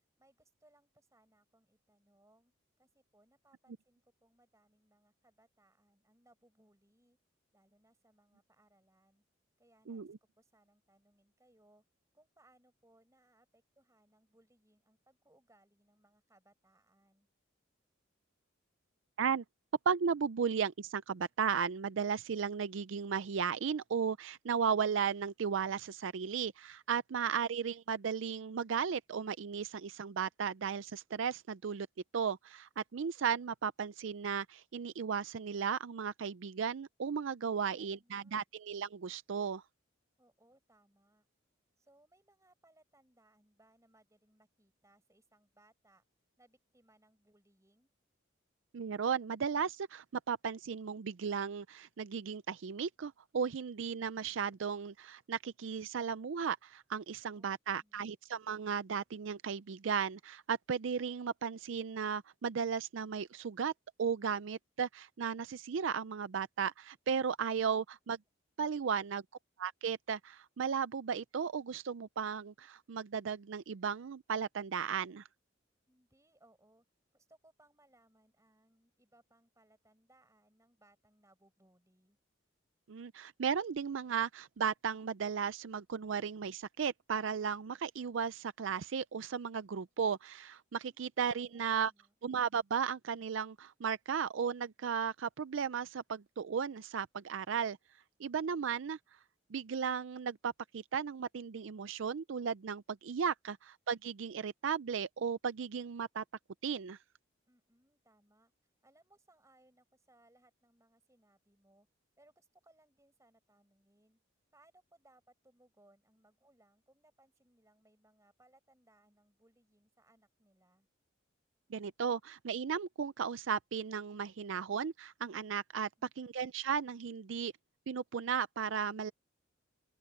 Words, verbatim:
May gusto lang po sana akong itanong. Kasi po napapansin ko pong madaming mga kabataan ang nabubuli, lalo na sa mga paaralan. Kaya nais Mm. ko po sanang tanungin kayo kung paano po naaapektuhan ng bullying ang pag-uugali ng mga kabataan. Yan. Kapag nabubully ang isang kabataan, madalas silang nagiging mahiyain o nawawalan ng tiwala sa sarili at maaari ring madaling magalit o mainis ang isang bata dahil sa stress na dulot nito. At minsan mapapansin na iniiwasan nila ang mga kaibigan o mga Oo gawain na nga. dati nilang gusto. Oo, tama. So, may mga palatandaan ba na madaling makita sa isang bata na biktima ng bullying? Meron. Madalas mapapansin mong biglang nagiging tahimik o hindi na masyadong nakikisalamuha ang isang bata Mm. kahit sa mga dati niyang kaibigan. At puwede ring mapansin na madalas na may sugat o gamit na nasisira ang mga bata pero ayaw magpaliwanag kung bakit. Malabo ba ito o gusto mo pang magdadag ng ibang palatandaan? Hindi, oo. Gusto ko pang malaman ang iba pang palatandaan ng batang nabubuli. Hmm, meron ding mga batang madalas magkunwaring may sakit para lang makaiwas sa klase o sa mga grupo. Makikita rin Oo, na tama. bumababa ang kanilang marka o nagkakaproblema sa pagtuon sa pag-aral. Iba naman, biglang nagpapakita ng matinding emosyon tulad ng pag-iyak, pagiging iritable o pagiging matatakutin. Mm, tama. Alam mo, sang-ayon ako sa lahat ng mga sinabi mo. Pero gusto ko lang din sana tanungin, paano po dapat tumugon ang magulang kung napansin nilang may mga palatandaan ng bullying sa anak nila? Ganito, mainam kung kausapin ng mahinahon ang anak at pakinggan siya ng hindi pinupuna para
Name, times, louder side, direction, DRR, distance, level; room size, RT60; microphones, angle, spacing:
voice 1, 0.2-2.5 2.8-7.2 7.5-9.2 9.6-10.1 10.4-11.8 12.1-17.3 37.4-38.4 40.2-41.3 41.8-46.0 46.4-47.9 57.2-58.0 75.9-76.9 77.1-82.2 90.9-92.1 107.5-108.5 108.8-111.9 112.2-114.2 114.5-120.9, right 1 dB, 15° right, 5.8 m, -69 dB
voice 2, 9.9-10.2 19.2-19.4 19.9-31.9 32.1-39.6 48.7-63.7 64.0-68.2 68.6-69.2 69.6-75.3 82.9-91.9 92.2-97.8 98.2-99.0 99.5-106.2 106.6-107.0 121.7-125.9 126.2-127.5 127.9-129.1, right 6 dB, 70° right, 0.4 m, -35 dB
open air
head